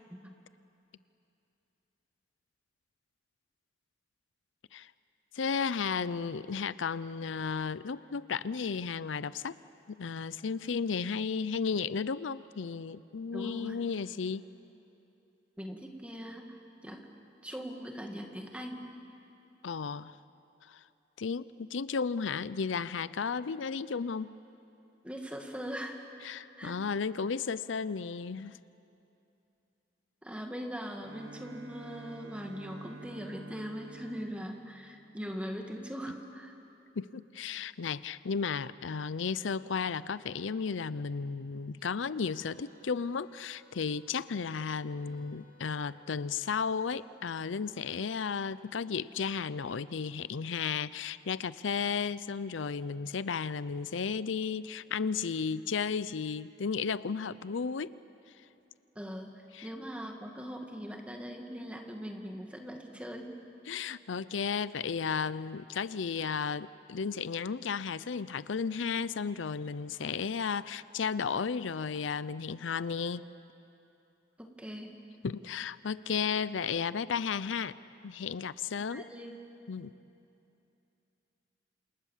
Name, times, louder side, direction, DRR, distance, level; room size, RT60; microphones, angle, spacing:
voice 1, 5.3-9.6 9.9-14.4 19.6-20.2 20.6-20.8 21.2-24.3 26.2-28.6 37.0-57.9 59.5-59.7 63.7-73.2 75.2-77.7 78.0-79.0 79.7-79.9, left 5 dB, 80° left, 17 dB, 0.5 m, -34 dB
voice 2, 13.3-13.8 15.6-17.1 17.4-19.0 25.0-26.0 26.6-26.8 30.2-36.5 59.0-63.3 74.4-74.9 78.8-79.3, equal, 5° right, 2 dB, 2.2 m, -41 dB
Bowed string instrument, 31.0-35.8, right 3 dB, 85° right, 1.0 m, -50 dB
sound 1, 41.8-46.4, left 1 dB, 25° left, 4.9 m, -62 dB
28.0 x 27.5 x 7.4 m, 2.9 s
head